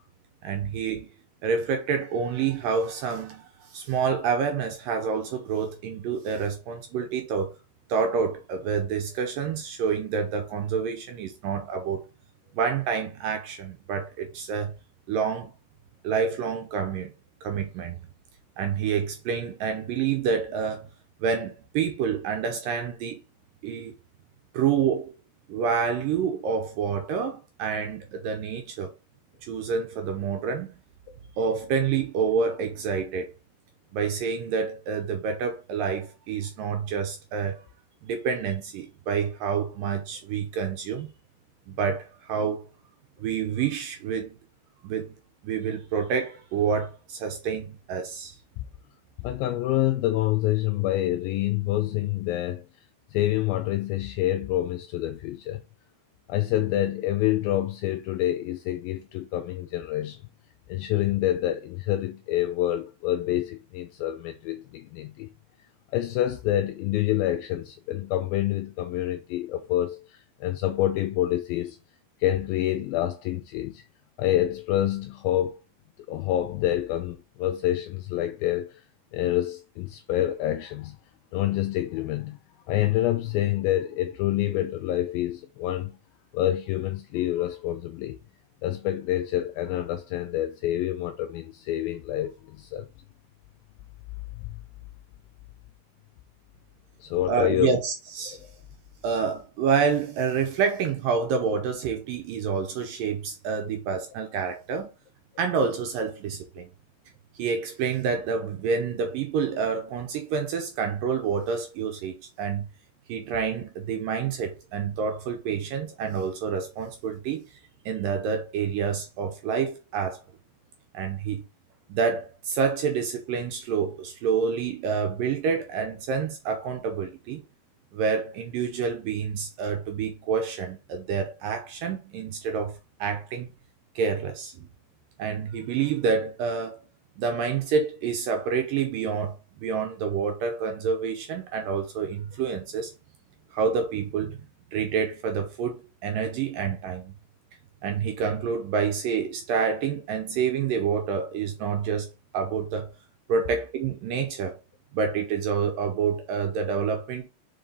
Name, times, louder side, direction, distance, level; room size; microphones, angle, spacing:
voice 1, 0.4-1.1 1.4-7.5 7.9-12.0 12.5-14.7 15.1-15.5 16.0-17.1 17.4-18.0 18.6-20.9 21.2-23.2 23.6-23.9 24.5-25.1 25.5-28.9 29.4-30.7 31.4-33.3 33.9-37.6 38.0-41.1 41.7-42.6 43.2-44.4 44.8-45.1 45.4-48.4 97.3-98.4 99.0-104.9 105.4-106.7 107.4-112.7 113.1-117.4 117.9-120.2 120.9-121.4 121.9-127.4 127.9-132.7 133.0-133.5 134.0-134.7 135.2-136.8 137.2-142.9 143.5-144.4 144.7-145.8 146.0-147.1 147.8-152.1 152.3-152.9 153.3-154.5 154.9-157.3, right 6 dB, 75° right, 2.2 m, -28 dB
voice 2, 49.2-52.7 53.1-55.6 56.3-60.2 60.7-65.3 65.9-71.8 72.2-73.8 74.2-75.6 76.1-78.8 79.1-81.0 81.3-82.4 82.7-86.0 86.3-88.2 88.6-92.9 94.4-94.6 97.0-97.7 98.4-98.5 103.6-103.7, left 13 dB, 85° left, 2.1 m, -27 dB
5.4 x 4.8 x 3.9 m
omnidirectional pair, 4.7 m